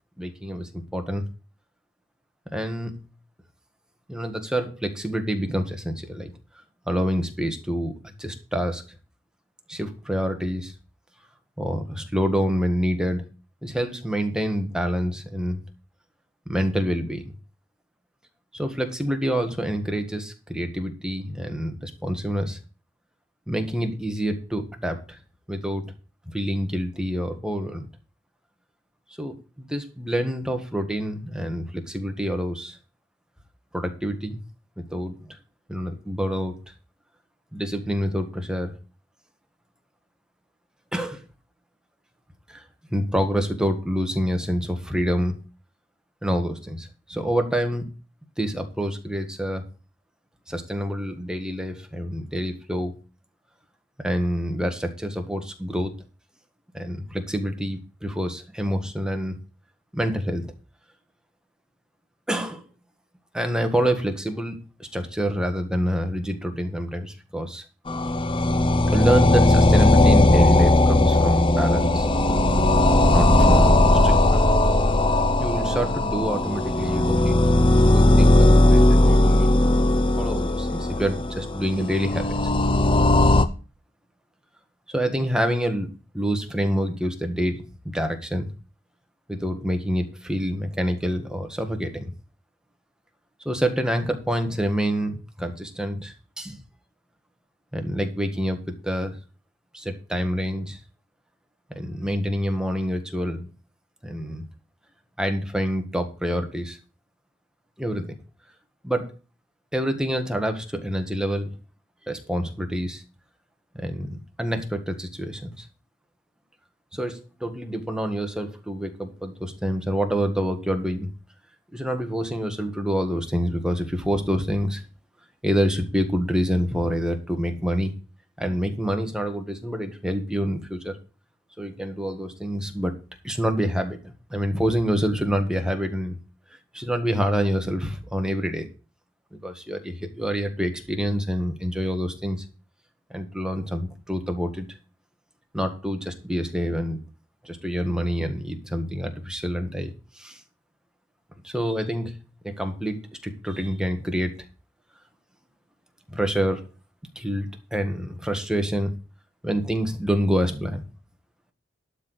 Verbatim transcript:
Waking up is important, and you know that's where flexibility becomes essential, like allowing space to adjust tasks, shift priorities, or slow down when needed, which helps maintain balance and mental well-being. So flexibility also encourages creativity and responsiveness, making it easier to adapt without feeling guilty or overwhelmed. So this blend of routine and flexibility allows productivity without you know burnout, discipline without pressure, and progress without losing a sense of freedom and all those things. So over time, this approach creates a sustainable daily life and daily flow, and where structure supports growth and flexibility prefers emotional and mental health. And I follow a flexible structure rather than a rigid routine sometimes, because I learned that sustainability in daily life comes from balance, not from strict plan. You will start to do automatically. You don't need to think about it, and you don't need to follow those things if you're just doing a daily habits. So I think having a loose framework gives the day direction without making it feel mechanical or suffocating. So certain anchor points remain consistent, and like waking up with the set time range, and maintaining a morning ritual, and identifying top priorities, everything. But everything else adapts to energy level, responsibilities, and unexpected situations. So it's totally depend on yourself to wake up at those times, or whatever the work you're doing. You should not be forcing yourself to do all those things, because if you force those things, either it should be a good reason for either to make money, and making money is not a good reason, but it will help you in future. So you can do all those things, but it should not be a habit. I mean, forcing yourself should not be a habit, and you should not be hard on yourself on every day, because you are here, you are here to experience and enjoy all those things, and to learn some truth about it, not to just be a slave and just to earn money and eat something artificial and die. So I think a complete strict routine can create pressure, guilt, and frustration when things don't go as planned.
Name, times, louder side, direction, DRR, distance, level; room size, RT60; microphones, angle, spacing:
voice 1, 0.2-1.2 2.5-3.0 4.1-6.3 6.9-8.8 9.7-10.7 11.6-13.2 13.6-15.6 16.5-17.3 18.5-22.6 23.5-25.2 25.5-25.8 26.3-27.9 29.2-32.8 33.7-34.4 34.9-35.4 35.7-36.6 37.5-38.7 40.9-41.2 42.5-42.6 42.9-45.4 46.2-47.9 48.4-49.6 50.5-52.9 54.0-55.9 56.7-59.4 59.9-60.5 62.3-62.6 63.3-67.6 68.9-72.1 73.1-74.7 75.4-77.4 77.9-79.8 80.2-82.4 84.9-88.5 89.3-92.1 93.4-96.6 97.7-99.2 99.7-100.8 101.7-103.5 104.0-104.4 105.2-106.8 107.8-108.1 108.8-109.1 109.7-111.5 112.1-113.0 113.7-115.7 116.9-121.1 121.7-124.8 125.4-127.9 128.4-131.0 131.6-132.9 133.2-136.2 136.7-138.7 139.4-142.4 143.1-144.7 145.5-147.0 147.4-150.4 151.4-154.3 156.1-156.6 157.1-158.9 159.4-160.8, equal, 5° right, 6 dB, 1.6 m, -27 dB
sound 1, 67.9-83.4, left 1 dB, 30° left, 0.8 m, -18 dB
12.0 x 4.5 x 7.9 m, 0.34 s
head